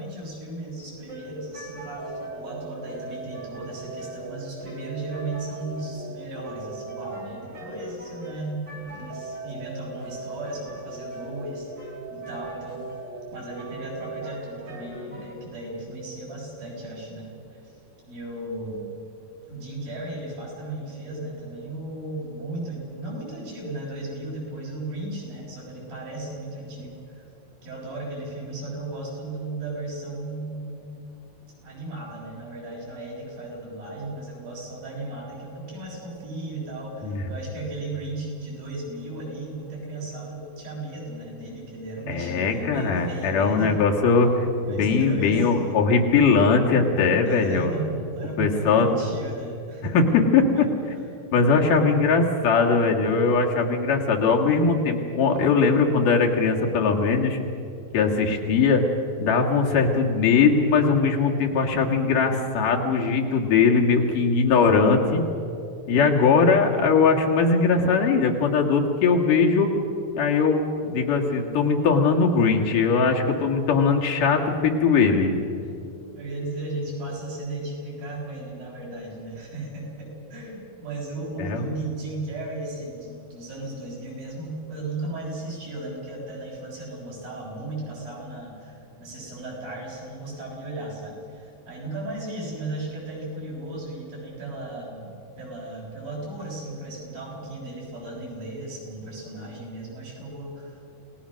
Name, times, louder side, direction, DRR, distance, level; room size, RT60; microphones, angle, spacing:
voice 1, 0.0-12.9 13.3-17.3 17.5-17.8 18.1-18.8 19.5-27.3 27.6-30.8 31.6-43.8 44.7-45.8 47.2-50.0 51.6-52.0 65.9-66.2 76.2-100.8, right 2 dB, 75° right, -4 dB, 8.3 m, -35 dB
sound 1, 1.1-15.3, right 3 dB, 30° right, 4.0 m, -39 dB
voice 2, 42.1-47.7 48.4-49.0 49.9-50.5 51.3-57.4 57.9-58.8 59.2-65.2 65.9-69.7 70.2-75.3 81.4-81.7, left 4 dB, 70° left, 0 dB, 3.2 m, -20 dB
28.5 x 19.0 x 6.3 m, 2.7 s
omnidirectional pair, 4.1 m